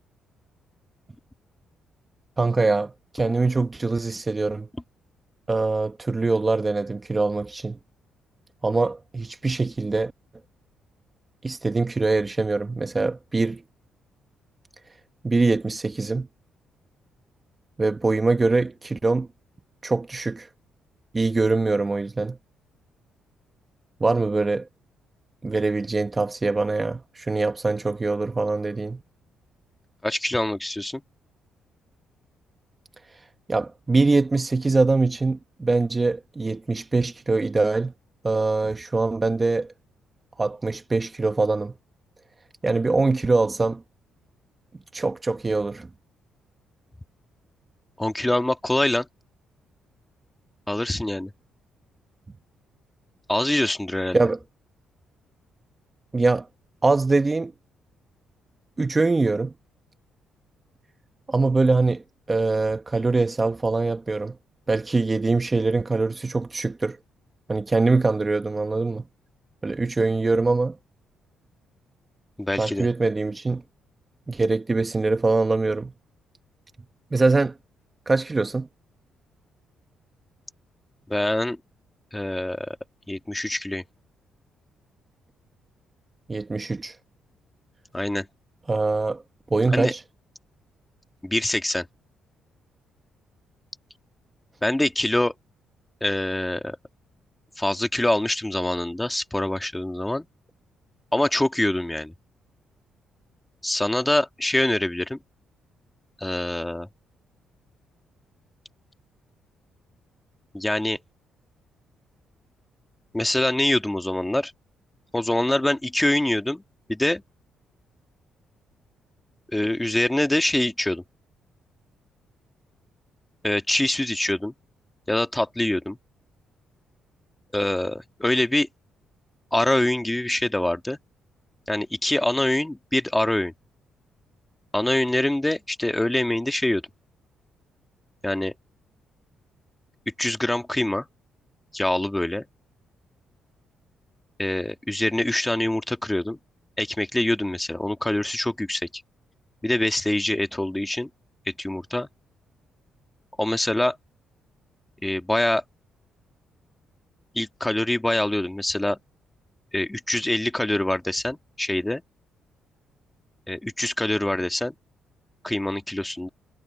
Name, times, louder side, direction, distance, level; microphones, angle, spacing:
voice 1, 2.4-4.7 5.5-7.8 8.6-10.1 11.4-13.6 15.2-16.3 17.8-19.3 19.8-20.5 21.1-22.4 24.0-24.7 25.4-29.0 33.5-37.9 38.2-39.7 40.4-41.7 42.6-43.8 44.9-45.9 54.1-54.4 56.1-56.5 56.8-57.5 58.8-59.5 61.3-62.0 62.3-64.4 64.7-67.0 67.5-69.0 69.6-70.8 72.6-73.6 74.3-75.9 77.1-77.5 78.1-78.7 86.3-86.9 88.7-89.2 89.5-90.0, right 3 dB, 25° right, 1.4 m, -23 dB
voice 2, 30.0-31.0 48.0-49.1 50.7-51.3 53.3-54.2 72.4-72.9 81.1-81.6 82.1-82.8 83.1-83.8 87.9-88.3 89.6-89.9 91.2-91.9 94.6-95.3 96.0-96.8 97.6-100.3 101.1-102.1 103.6-105.2 106.2-106.9 110.5-111.0 113.1-114.5 115.1-116.6 116.9-117.2 119.5-121.0 123.4-124.5 125.1-126.0 127.5-128.7 129.5-131.0 131.7-133.5 134.7-136.8 138.2-138.5 140.2-141.1 141.7-142.5 144.4-146.4 146.8-149.0 149.6-151.1 151.6-152.1 153.4-154.0 155.0-155.6 157.4-159.0 159.7-162.0 163.5-164.7 165.4-166.3, left 1 dB, 10° left, 1.9 m, -24 dB
cardioid pair, 90°, 0 cm